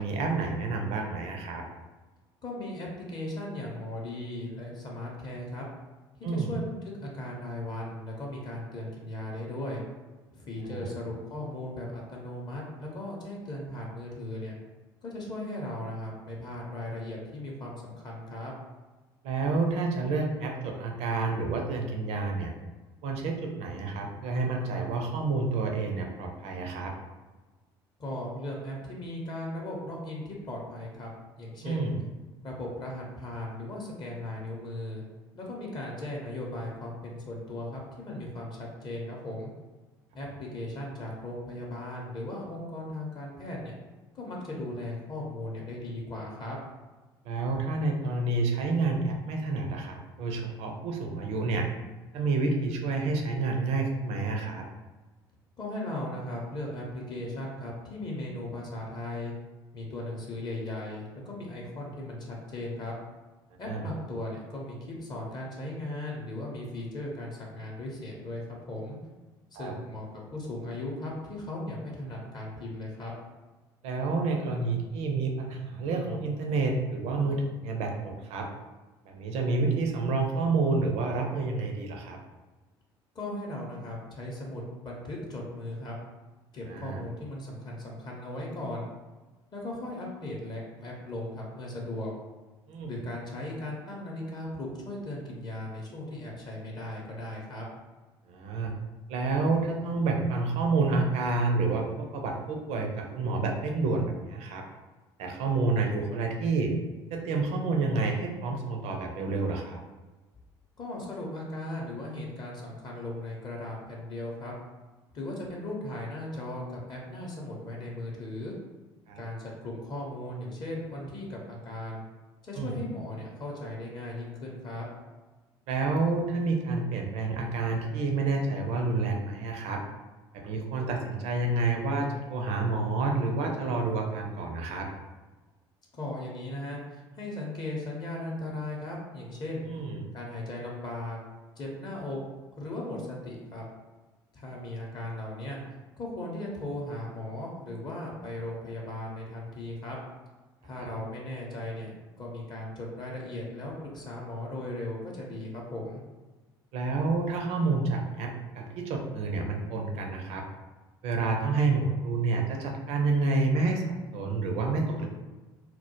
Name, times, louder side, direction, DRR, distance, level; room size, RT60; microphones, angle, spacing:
voice 1, 0.0-1.6 6.2-6.5 10.6-10.9 19.2-22.5 23.0-26.9 31.6-32.0 47.3-51.7 52.1-54.6 63.6-63.9 69.5-69.7 73.8-78.5 79.1-82.2 86.7-87.0 92.7-93.0 98.3-98.7 99.1-104.7 105.2-106.7 107.1-109.8 119.1-119.2 122.6-122.8 125.7-129.8 130.3-134.9 139.7-140.1 156.7-160.4 161.0-165.1, right 3 dB, 55° right, 2 dB, 0.4 m, -29 dB
voice 2, 2.4-5.7 6.3-9.8 10.3-14.6 15.0-18.5 28.0-31.1 31.4-31.9 32.4-35.1 35.3-39.5 40.1-43.8 44.1-46.6 55.6-59.3 59.7-62.9 63.6-69.0 69.5-73.1 83.1-86.0 86.5-88.9 89.5-92.1 92.8-97.6 110.8-114.5 115.1-118.5 119.2-122.0 122.4-124.9 135.9-139.7 140.1-141.2 141.6-142.2 142.6-143.6 144.3-145.6 146.0-150.0 150.6-156.0, left 1 dB, 35° left, -2 dB, 0.6 m, -37 dB
2.1 x 2.0 x 2.8 m, 1.2 s
figure-of-eight pair, 55°, 13 cm